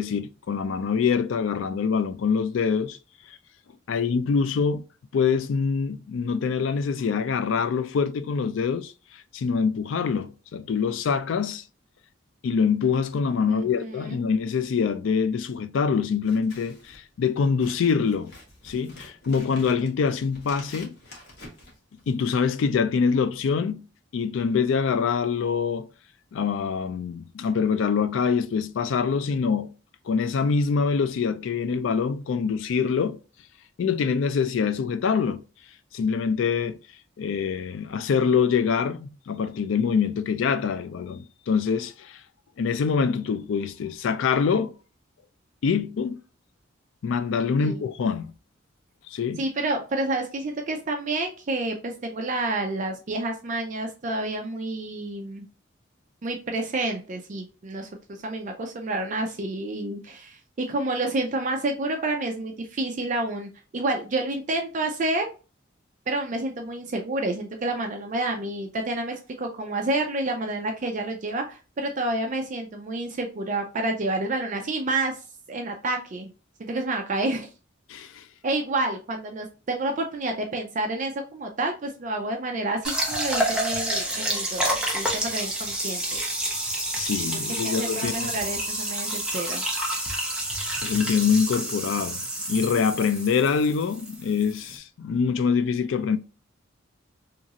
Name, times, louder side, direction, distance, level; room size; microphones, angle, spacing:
voice 1, 0.0-3.0 3.3-3.4 3.9-4.8 5.1-11.6 12.4-18.3 18.6-21.0 22.1-23.8 24.1-25.9 26.3-29.7 30.1-33.2 33.8-35.4 35.9-36.8 37.2-42.2 42.6-44.7 45.6-46.2 47.0-48.3 49.1-49.4 77.9-78.2 86.9-88.3 90.8-92.2 92.5-96.2, left 6 dB, 75° left, 0.3 m, -25 dB
voice 2, 13.5-14.2 47.6-47.9 49.4-55.5 56.2-65.3 66.1-75.2 75.5-76.3 76.6-77.5 78.4-84.7 84.9-86.2 87.3-89.6, right 2 dB, 40° right, 0.4 m, -29 dB
Scissors, 16.2-22.4, left 2 dB, 55° left, 1.1 m, -48 dB
sound 1, 82.8-94.8, right 1 dB, 5° right, 0.7 m, -29 dB
3.0 x 2.5 x 2.7 m
head